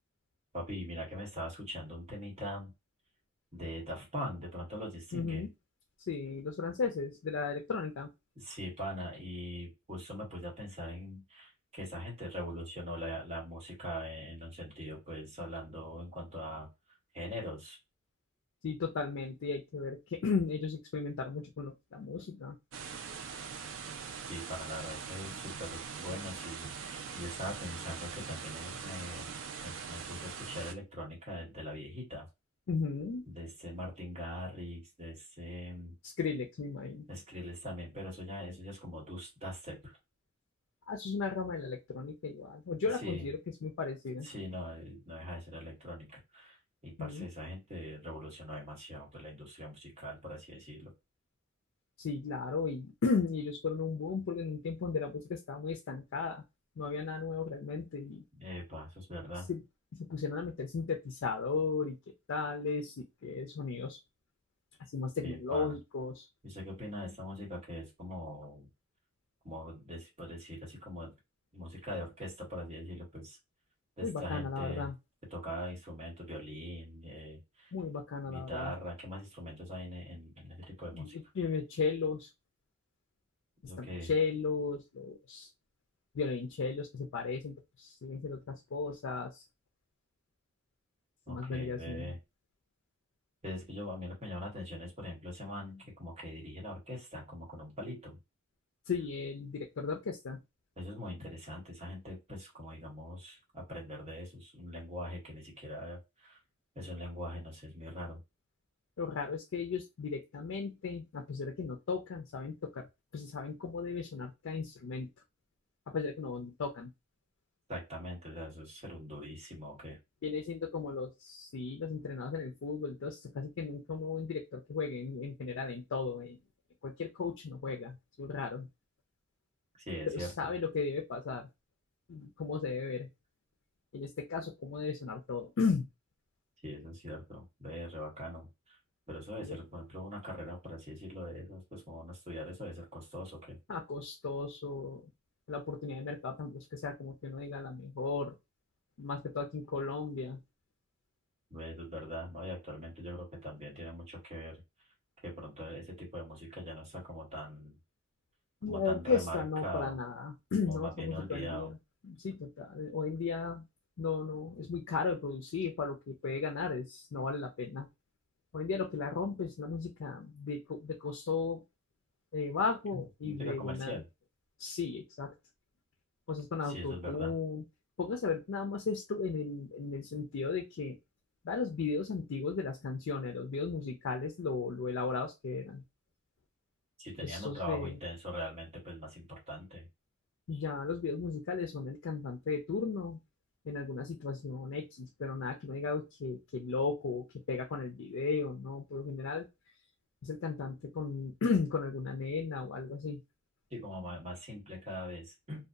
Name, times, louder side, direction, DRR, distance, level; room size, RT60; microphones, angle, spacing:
voice 1, 0.5-2.7 3.5-5.5 8.3-16.7 17.1-17.8 24.3-32.3 33.3-35.9 37.1-40.0 43.0-43.3 44.2-50.9 58.4-59.5 65.2-65.8 66.4-68.7 69.4-71.1 71.5-73.4 74.0-74.9 75.3-77.7 78.2-81.2 83.6-84.1 91.3-92.2 93.4-98.2 100.8-106.4 106.7-108.2 117.7-120.0 129.8-130.5 136.6-138.8 139.1-143.6 151.5-154.6 155.2-157.8 158.7-159.4 159.6-160.0 160.7-161.7 172.9-174.0 176.6-177.3 187.0-189.9 203.7-205.7, equal, 30° right, -3 dB, 1.2 m, -42 dB
voice 2, 5.1-5.5 6.1-8.1 18.6-22.6 32.7-33.2 36.0-37.1 40.9-44.3 47.0-47.2 52.0-56.4 56.8-58.2 59.5-59.6 59.9-62.0 62.3-64.0 64.9-66.3 74.0-74.9 77.7-78.7 80.9-82.3 83.8-85.5 86.1-89.5 91.3-92.1 98.9-100.4 109.0-112.9 113.1-115.1 115.9-116.9 120.2-126.4 126.8-128.7 130.1-131.5 132.1-133.1 133.9-135.8 139.4-139.6 143.7-145.1 145.5-148.3 149.0-150.4 158.6-161.8 162.0-163.6 164.0-167.9 168.5-171.6 172.3-174.0 174.6-175.3 176.3-177.6 178.0-181.0 181.4-185.8 187.2-188.0 190.5-193.2 193.6-199.4 200.2-203.2, left 5 dB, 75° left, 5 dB, 0.4 m, -35 dB
sound 1, 22.7-30.7, right 6 dB, 70° right, 0.4 m, -42 dB
2.6 x 2.2 x 2.3 m, 0.23 s
head